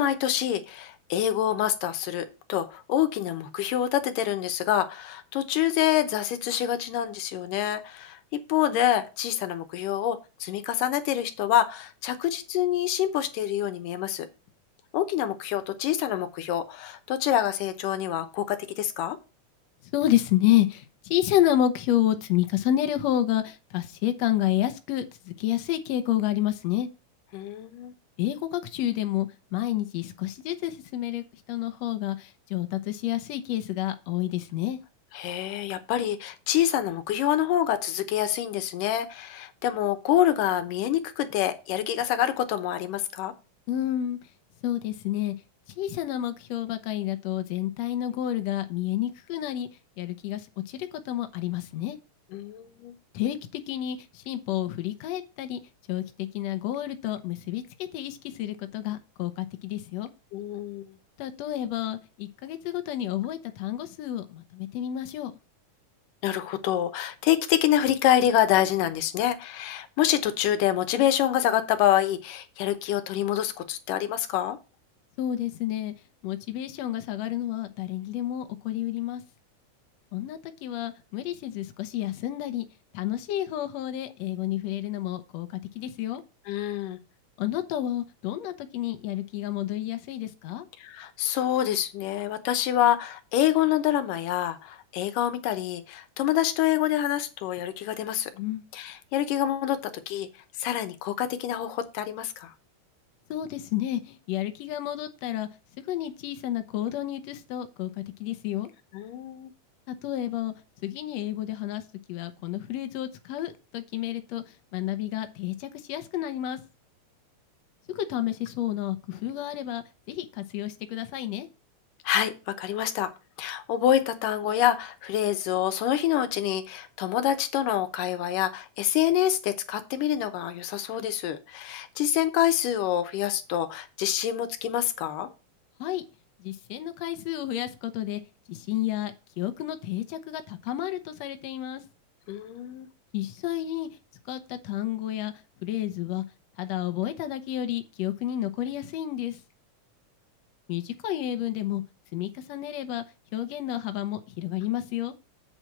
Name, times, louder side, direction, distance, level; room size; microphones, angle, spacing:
voice 1, 0.0-14.3 14.9-19.2 27.3-27.9 35.1-43.3 52.3-52.9 60.3-61.0 66.2-74.6 86.5-87.0 90.8-98.3 98.7-100.3 100.6-102.5 108.9-109.5 122.1-123.1 123.4-135.3 142.3-142.9, left 11 dB, 85° left, 2.5 m, -26 dB
voice 2, 19.9-26.9 28.2-31.2 31.5-34.8 43.7-44.2 44.6-45.3 45.8-49.7 50.0-52.0 53.1-55.6 55.9-60.1 61.2-65.3 75.2-75.9 76.2-79.2 80.1-82.6 82.9-86.2 87.4-90.7 98.4-98.6 103.3-105.5 105.9-108.7 109.9-110.5 110.8-111.8 112.1-114.4 114.7-116.6 118.0-121.5 135.8-136.0 136.4-138.2 138.5-141.8 143.1-143.9 144.3-145.3 145.6-146.2 146.6-149.4 150.7-151.8 152.1-153.0 153.3-155.1, left 13 dB, 70° left, 1.7 m, -30 dB
8.1 x 4.4 x 5.8 m
omnidirectional pair, 3.7 m